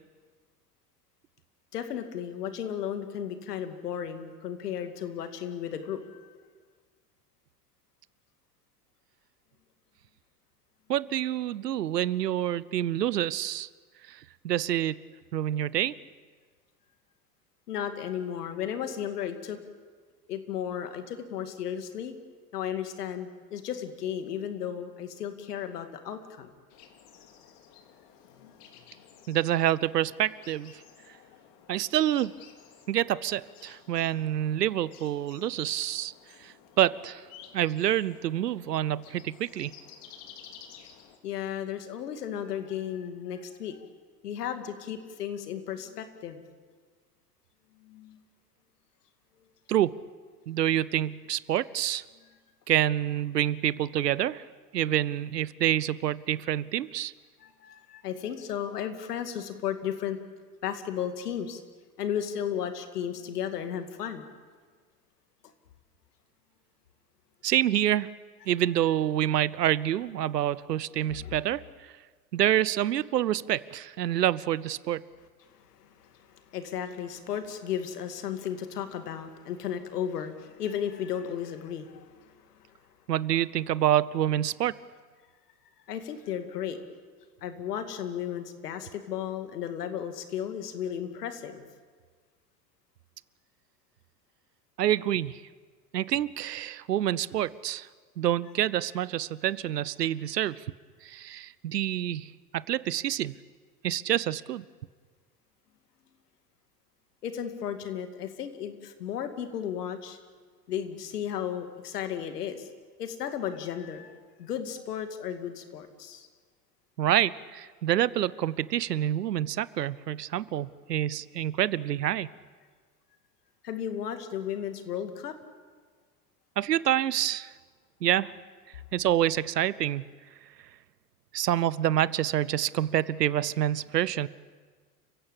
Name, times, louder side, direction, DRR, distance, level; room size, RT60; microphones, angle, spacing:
voice 1, 1.7-6.3 17.7-19.6 20.3-22.1 22.5-26.5 28.4-28.5 41.2-43.8 44.2-46.4 47.8-48.2 57.4-60.2 60.6-61.6 62.0-64.3 71.0-71.4 75.5-82.8 85.9-86.8 87.4-91.6 107.2-110.2 110.7-112.7 113.0-116.3 123.6-125.4, left 9 dB, 75° left, 8 dB, 2.3 m, -34 dB
voice 2, 10.9-13.7 14.1-15.0 15.3-15.9 29.3-30.8 31.7-32.3 32.9-36.1 36.4-37.3 37.5-39.7 49.7-50.0 50.5-52.0 52.7-54.5 54.7-57.1 67.4-68.1 68.5-71.9 72.3-75.0 83.1-84.8 94.8-95.4 95.9-97.9 98.2-100.7 101.0-103.4 103.8-104.6 117.0-122.3 126.6-127.5 128.0-128.3 128.9-130.1 131.3-134.3, right 12 dB, 80° right, 21 dB, 0.8 m, -27 dB
sound 1, 26.7-41.2, left 8 dB, 55° left, 3.0 m, -54 dB
30.0 x 16.0 x 8.7 m, 1.5 s
hypercardioid pair, 80°, 47 cm